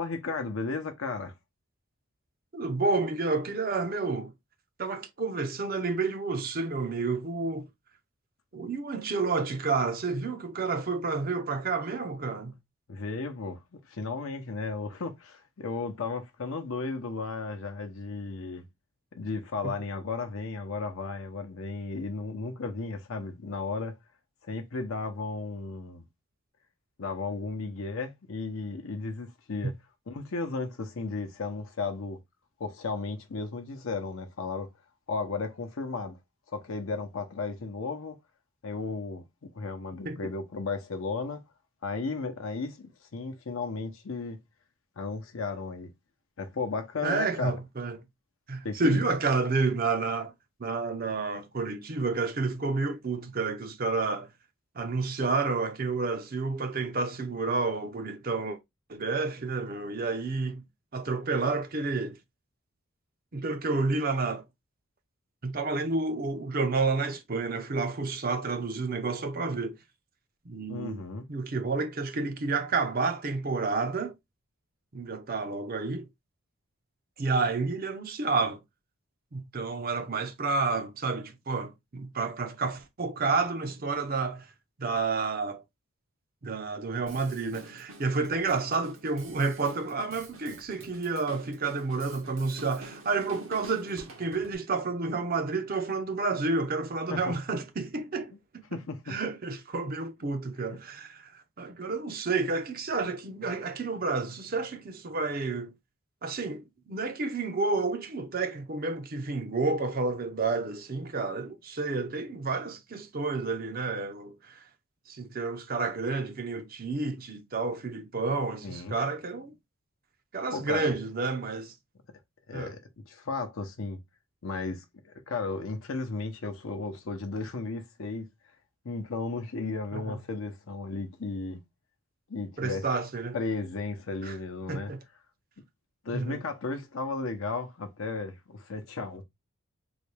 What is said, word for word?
Fala, Ricardo, beleza, cara? Tudo bom, Miguel? Eu queria, meu, tava aqui conversando, eu lembrei de você, meu amigo. O, o, e o Ancelotti, cara? Você viu que o cara foi para veio para cá mesmo, cara? Vivo, finalmente, né? Eu, eu tava ficando doido lá já de, de falarem agora vem, agora vai, agora vem, e nu- nunca vinha, sabe? Na hora sempre davam, davam algum migué e, e desistia. Uns dias antes, assim, de ser anunciado oficialmente mesmo, disseram, né? Falaram, ó, agora é confirmado. Só que aí deram para trás de novo, aí o, o Real Madrid perdeu pro Barcelona. Aí, aí sim, finalmente anunciaram aí. Mas, pô, bacana, né, É, cara? rapaz. Que Você viu que... a cara dele na, na, na, na coletiva? Que acho que ele ficou meio puto, cara, que os caras anunciaram aqui no Brasil para tentar segurar o bonitão C P F, né, meu? E aí atropelaram, porque ele, pelo que eu li lá na. Eu estava lendo o, o jornal lá na Espanha, né? Fui lá fuçar, traduzir o negócio só para ver. E, Uhum. e o que rola é que acho que ele queria acabar a temporada, já está logo aí, e aí ele anunciava. Então era mais para, sabe, tipo, para ficar focado na história da, da, da- do Real Madrid, né? E aí foi até engraçado, porque o repórter falou, ah, mas por que que você queria ficar demorando para anunciar? Ah, ele falou, por causa disso, porque em vez de a gente estar falando do Real Madrid, estou falando do Brasil, eu quero falar do Real Madrid. Ele ficou meio puto, cara. Agora eu não sei, cara. O que que você acha que aqui no Brasil? Você acha que isso vai. Assim, não é que vingou, o último técnico mesmo que vingou, para falar a verdade, assim, cara, eu não sei, tem várias questões ali, né? O- Assim, tem uns caras grandes, que nem o Tite e tal, o Filipão, esses Sim. caras que eram caras Pô, cara, grandes, né? Mas. É, é, de fato, assim, mas, cara, eu- infelizmente eu sou, eu sou de dois mil e seis, então eu não cheguei a ver uma aham, seleção ali que, que tivesse prestasse, né? presença ali mesmo, né? Uhum. dois mil e quatorze estava legal até o sete a um.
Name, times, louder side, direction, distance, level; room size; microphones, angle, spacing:
voice 1, 0.0-1.3 12.9-18.6 19.1-23.9 24.4-26.0 27.0-29.7 30.1-32.2 32.6-34.7 35.1-36.2 36.5-38.2 38.6-39.2 39.5-41.4 41.8-44.4 45.0-45.9 46.4-47.5 48.6-49.0 70.7-71.3 97.1-97.3 98.7-99.2 118.6-119.0 120.5-120.9 122.5-122.8 123.1-124.0 124.4-128.3 128.8-131.6 132.3-132.8 133.3-134.9 136.0-139.2, left 3 dB, 70° left, 0.6 m, -34 dB
voice 2, 2.5-4.3 4.8-7.7 8.5-12.5 19.6-19.7 40.0-40.2 47.0-48.0 48.5-50.3 50.6-54.3 54.8-58.6 58.9-60.6 60.9-62.2 63.3-64.4 65.4-69.8 70.5-71.0 71.3-74.1 74.9-76.1 77.2-78.6 79.3-84.5 84.8-85.6 86.4-98.6 99.1-105.7 106.2-114.6 115.1-119.5 120.3-121.7 122.5-122.7 129.9-130.2 132.6-133.4 134.2-134.4 134.7-135.0 136.1-136.4, right 3 dB, 45° right, 0.6 m, -30 dB
Drum kit, 87.1-94.6, right 2 dB, 75° right, 1.0 m, -48 dB
3.9 x 2.2 x 3.1 m
head